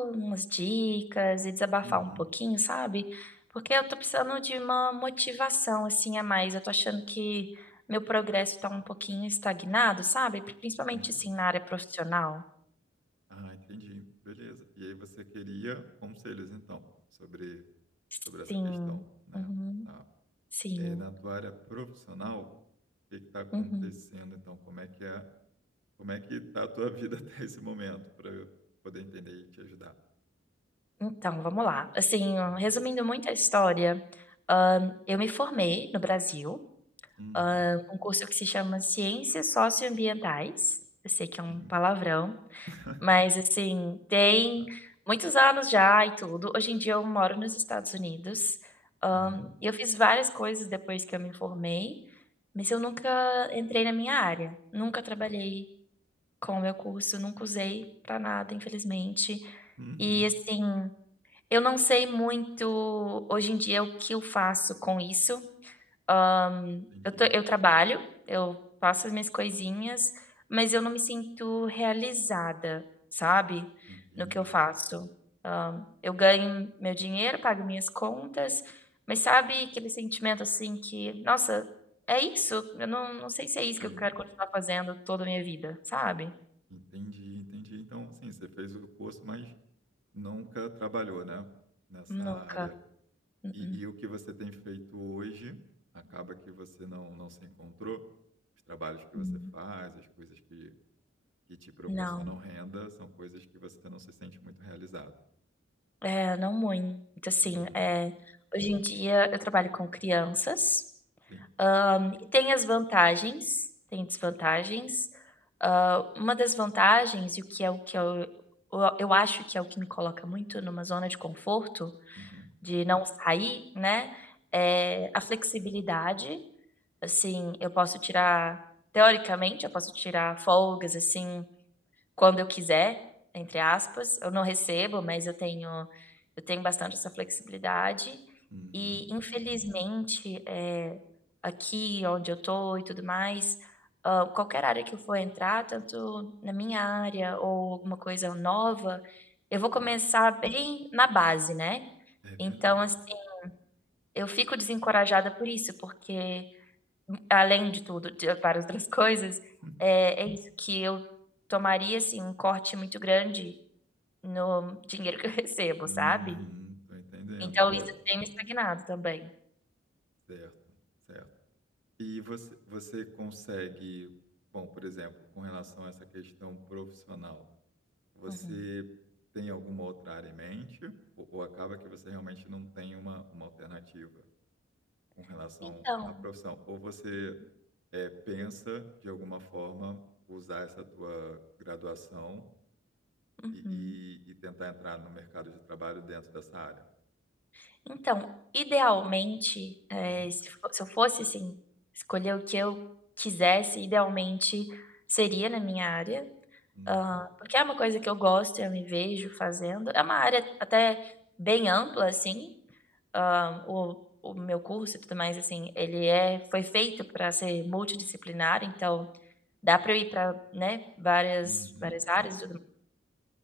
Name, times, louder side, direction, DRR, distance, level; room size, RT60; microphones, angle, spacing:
voice 1, 0.0-3.3 3.7-12.4 18.5-19.0 19.3-19.9 20.5-21.0 23.5-23.9 31.0-34.0 34.5-36.6 37.3-40.7 41.0-42.7 43.0-48.6 49.0-51.9 52.5-55.6 56.4-59.6 60.0-60.9 61.5-65.8 66.1-66.9 67.2-68.0 68.3-68.6 68.8-70.2 70.5-72.8 73.1-75.1 75.4-78.8 79.1-81.7 82.1-84.1 84.4-86.3 92.1-92.7 93.4-93.8 99.2-99.5 101.9-102.3 106.0-108.1 108.5-110.8 111.6-113.6 113.9-115.1 115.6-118.3 118.7-122.3 122.6-126.4 127.0-128.6 128.9-131.4 132.2-133.0 133.3-136.1 136.5-138.2 138.7-141.0 141.4-143.5 144.0-149.2 149.5-151.8 152.4-153.5 154.1-156.4 157.1-159.4 159.8-161.0 161.5-163.5 164.2-166.4 167.4-167.8 168.1-169.2 178.3-178.6 185.6-186.3 193.4-194.0 197.5-198.3 198.5-201.5 202.1-202.8 203.2-206.3 206.9-211.1 211.4-212.5 213.1-213.9 214.2-219.1 219.6-222.6, left 2 dB, 10° left, 11 dB, 1.2 m, -29 dB
voice 2, 1.8-2.3 10.9-11.2 13.3-16.8 17.2-17.6 18.3-19.5 19.9-20.0 20.8-22.5 23.1-25.2 26.0-28.5 28.8-29.9 32.6-32.7 37.2-37.7 41.5-41.7 42.7-43.0 44.6-44.7 49.1-49.5 55.2-55.3 59.8-60.3 66.9-67.2 73.9-74.5 83.8-84.1 86.7-89.5 90.1-91.5 91.9-92.8 93.5-95.6 95.9-98.0 98.7-100.7 101.5-105.2 107.4-107.9 111.3-111.4 122.2-122.5 138.5-139.0 149.7-149.9 152.2-152.7 159.6-159.7 165.8-167.9 170.3-170.5 171.1-171.3 172.0-174.1 174.5-177.4 178.2-178.9 179.3-184.2 185.2-187.4 187.9-190.0 190.3-192.4 193.5-196.8 200.0-200.3 206.7-207.2 221.4-221.9, right 1 dB, 80° right, 7 dB, 2.2 m, -42 dB
24.5 x 19.0 x 6.0 m, 0.64 s
head